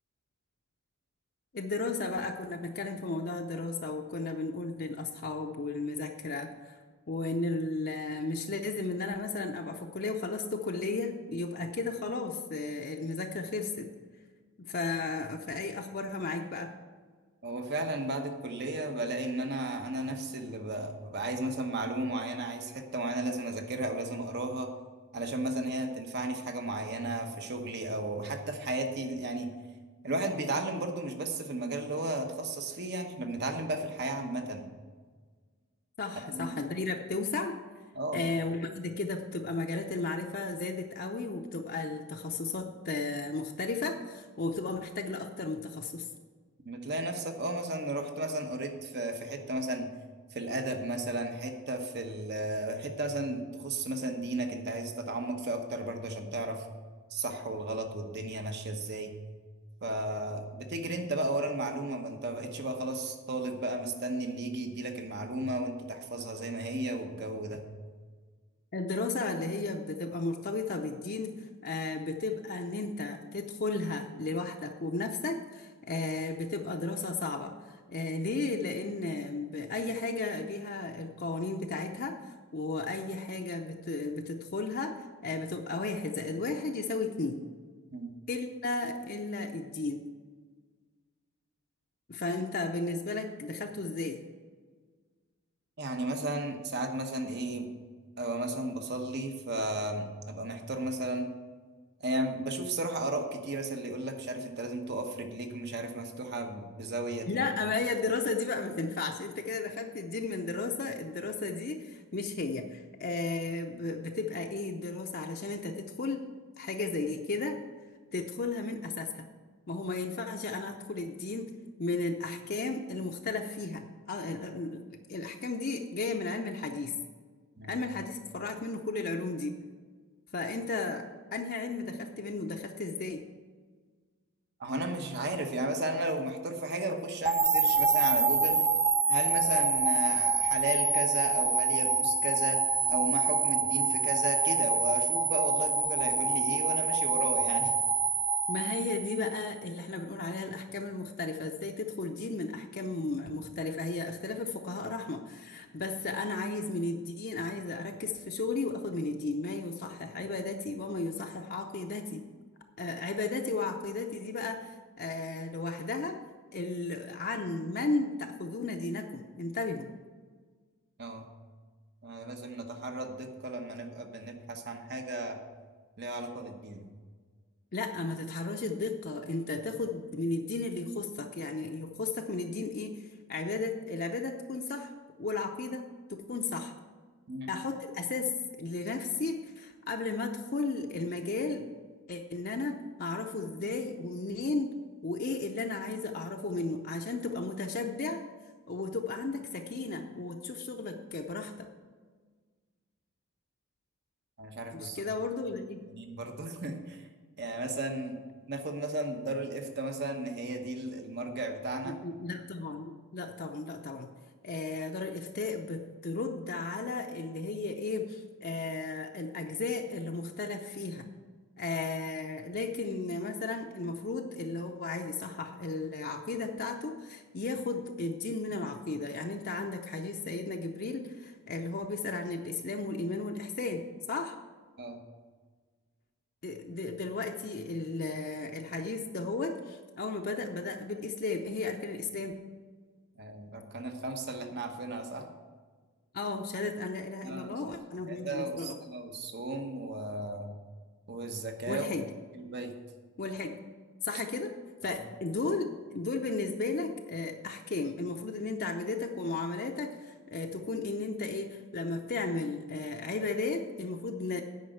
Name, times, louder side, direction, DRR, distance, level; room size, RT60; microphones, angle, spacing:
voice 1, 1.5-6.8 7.1-13.9 14.6-16.7 36.0-37.6 38.1-46.1 68.7-71.4 71.6-87.4 88.3-90.0 92.1-94.2 107.3-116.3 116.6-117.6 118.1-119.3 119.7-121.5 121.8-126.9 127.7-129.6 130.3-131.0 131.3-133.2 148.5-162.2 162.8-166.2 166.5-169.9 177.7-183.0 183.3-184.9 185.2-186.7 187.5-191.7 192.1-194.8 195.0-198.2 198.7-201.7 204.7-205.9 211.8-214.1 214.4-221.0 221.6-234.4 236.4-242.3 246.1-248.8 251.7-252.0 253.2-253.6 254.0-254.5 254.8-264.4, left 3 dB, 45° left, 2 dB, 0.6 m, -34 dB
voice 2, 17.4-24.7 25.1-29.5 30.0-34.7 36.3-36.6 37.9-38.3 46.6-49.9 50.3-56.7 57.1-59.1 59.8-67.6 87.9-88.1 95.8-97.7 98.2-101.3 102.0-107.4 127.6-127.7 134.6-138.6 139.1-142.6 142.9-147.8 171.0-171.3 172.0-175.4 176.0-176.9 187.3-187.5 204.4-205.0 205.9-207.1 207.4-208.2 208.5-212.0 234.8-235.0 243.2-245.3 247.2-247.6 248.1-250.5 251.1-251.9 252.3-252.7 254.8-255.0, right 2 dB, 50° right, 6 dB, 1.0 m, -34 dB
sound 1, 137.2-149.4, right 4 dB, 10° right, 0.4 m, -26 dB
9.6 x 5.1 x 7.9 m, 1.5 s
head